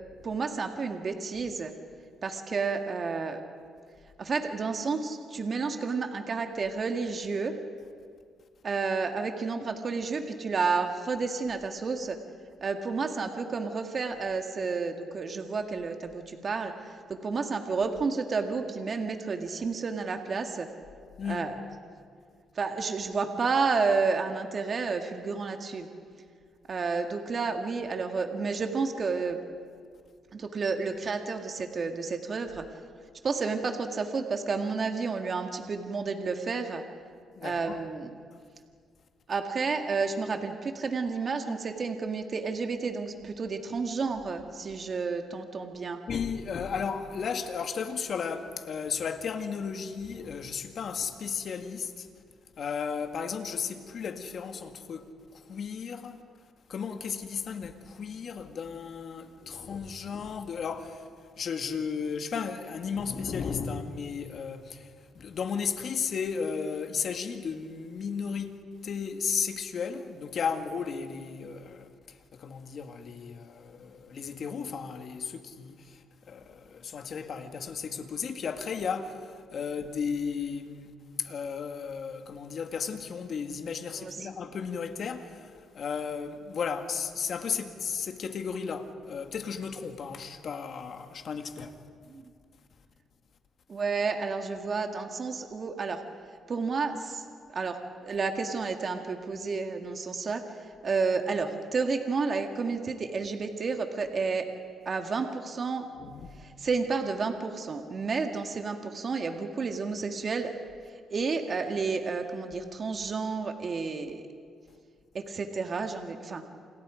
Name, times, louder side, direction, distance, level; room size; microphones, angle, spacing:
voice 1, 0.2-1.7 2.2-3.4 4.2-7.5 8.6-12.2 12.6-20.7 21.3-21.6 22.6-25.9 26.7-29.4 30.3-32.6 33.2-36.8 37.4-38.1 39.3-46.0 84.0-84.2 92.1-92.2 93.7-96.0 96.5-100.4 100.8-104.5 104.9-105.9 106.4-110.5 111.1-114.2 115.1-116.4, right 4 dB, 45° right, 2.0 m, -31 dB
voice 2, 21.2-21.6 37.4-37.8 46.1-52.1 52.6-56.2 56.7-61.1 61.4-68.6 68.8-80.9 81.2-91.8 106.0-106.4 114.7-114.8, left 6 dB, 55° left, 2.2 m, -34 dB
29.0 x 28.0 x 5.2 m
cardioid pair, 90°, 0 cm